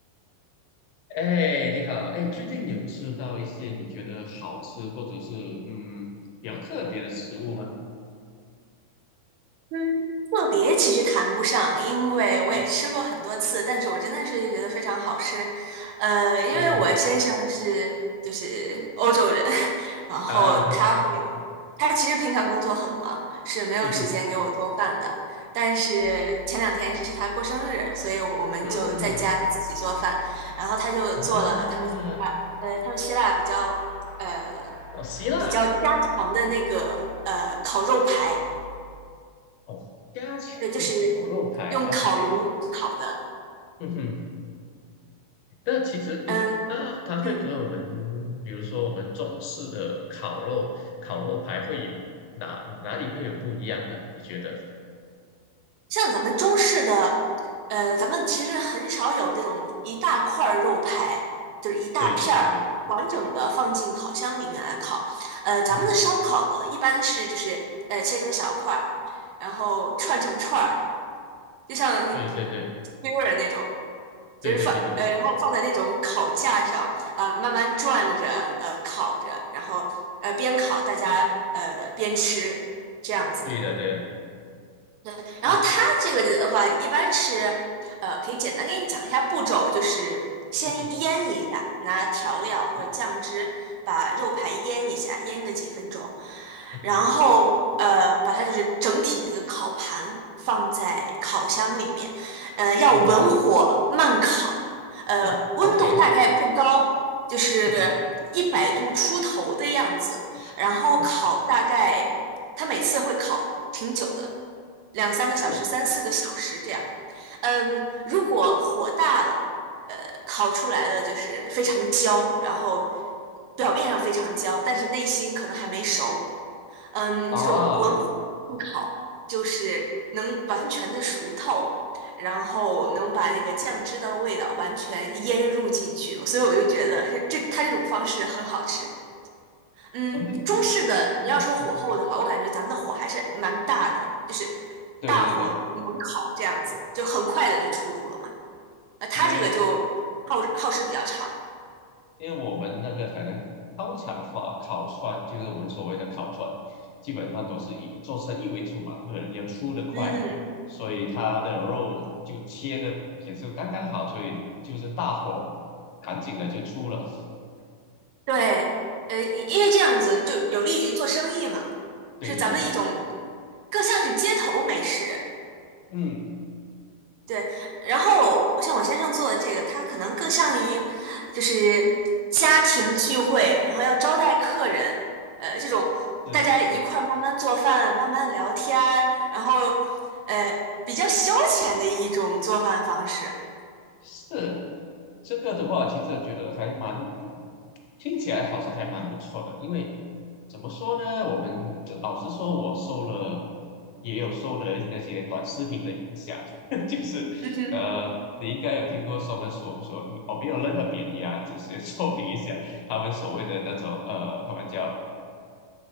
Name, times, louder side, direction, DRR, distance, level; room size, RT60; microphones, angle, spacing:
voice 1, 1.1-6.1 6.4-7.7 16.5-16.9 20.3-21.0 23.8-24.1 28.6-29.2 31.2-32.2 34.9-35.6 39.7-39.8 40.1-42.3 43.8-44.1 45.7-46.4 46.7-51.9 52.4-54.6 62.0-62.6 65.7-66.0 72.1-72.7 74.4-75.1 83.5-84.0 85.4-85.5 90.6-90.9 96.8-96.9 102.9-103.1 105.2-106.0 107.6-107.9 110.4-110.5 111.0-111.1 115.4-115.6 127.3-127.9 140.1-140.4 140.9-141.4 145.0-145.5 149.2-149.5 152.2-153.4 153.8-156.8 157.0-160.2 160.7-165.5 166.0-167.2 172.2-172.8 175.9-176.2 186.3-186.4 194.0-194.6 195.2-197.3 198.0-199.9 200.5-203.4 204.0-214.9, left 5 dB, 90° left, 0 dB, 2.9 m, -31 dB
voice 2, 9.7-10.1 10.3-18.0 18.3-21.2 21.8-29.4 29.7-31.9 32.2-32.4 32.6-33.8 34.2-34.7 35.4-38.4 40.6-41.2 41.7-43.2 46.3-46.6 47.2-47.4 55.9-57.2 57.7-61.3 61.6-62.5 62.9-68.9 69.4-70.8 71.7-72.2 73.0-73.7 74.4-79.9 80.2-82.6 83.0-83.5 85.1-90.2 90.5-93.6 93.9-104.6 104.9-106.9 107.3-108.0 108.3-112.1 112.6-114.3 114.9-116.9 117.2-119.5 119.9-122.9 123.6-126.2 126.7-128.0 128.5-128.9 129.3-131.7 132.0-138.9 139.8-144.5 145.1-148.3 149.0-149.8 150.3-151.3 159.9-160.4 168.3-168.7 169.1-171.7 172.2-173.0 173.7-175.3 177.3-181.9 182.3-185.0 185.4-185.9 186.3-189.8 190.3-190.6 190.9-193.4 207.5-207.7, right 4 dB, 85° right, 2 dB, 2.2 m, -24 dB
sound 1, 26.0-38.8, left 4 dB, 65° right, 3.0 m, -42 dB
9.3 x 3.1 x 4.1 m, 2.1 s
omnidirectional pair, 5.0 m